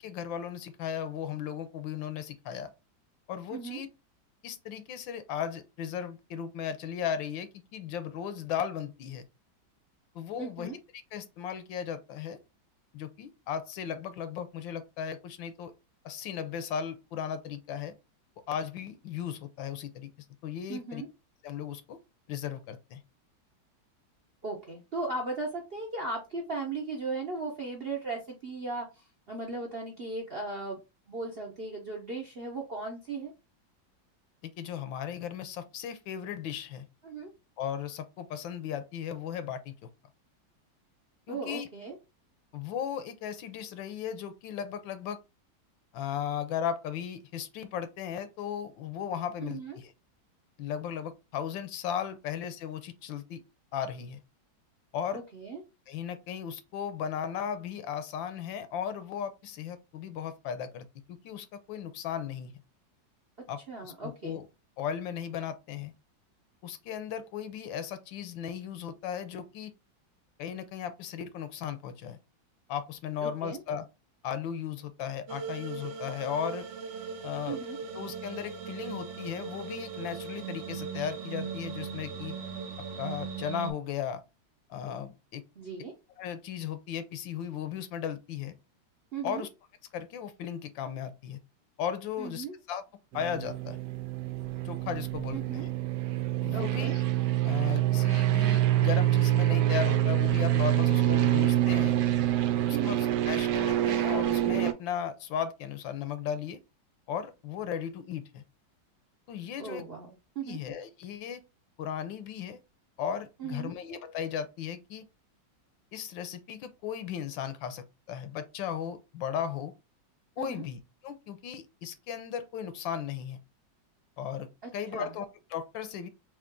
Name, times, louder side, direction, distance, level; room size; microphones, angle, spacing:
voice 1, 0.0-2.7 3.3-3.9 4.4-9.2 10.1-10.7 11.1-12.4 12.9-15.7 16.0-17.9 18.5-20.1 20.4-21.0 21.4-22.0 22.3-23.0 34.4-36.9 37.6-39.9 41.3-41.7 42.5-45.2 45.9-49.9 50.6-53.4 53.7-54.2 54.9-55.2 55.9-62.5 63.5-64.4 64.8-65.9 66.6-69.7 70.4-72.2 72.7-73.8 74.2-76.7 77.2-77.6 77.9-82.3 83.0-84.2 84.7-85.4 86.2-88.5 89.2-89.5 89.9-91.4 91.8-92.8 93.1-93.8 94.6-95.6 96.4-97.1 97.4-102.0 102.7-106.6 107.1-108.4 109.3-109.8 110.5-111.4 111.8-112.6 113.0-115.1 115.9-119.7 120.4-123.4 124.2-126.1, left 8 dB, 80° left, 1.4 m, -36 dB
voice 2, 3.5-3.8 10.4-10.8 20.7-21.1 24.4-30.8 31.1-33.3 37.0-37.3 41.3-41.9 49.4-49.8 55.1-55.6 63.7-64.4 73.2-73.6 77.5-77.8 85.6-85.9 89.1-89.4 92.2-92.5 95.3-95.7 96.5-96.9 102.7-103.0 109.6-110.6 113.4-113.7 120.4-120.6 124.6-125.2, right 3 dB, 50° right, 0.7 m, -37 dB
sound 1, 75.3-83.7, right 6 dB, 85° right, 0.5 m, -39 dB
sound 2, 93.1-104.7, right 13 dB, 70° right, 1.1 m, -26 dB
3.8 x 2.9 x 3.6 m
omnidirectional pair, 2.1 m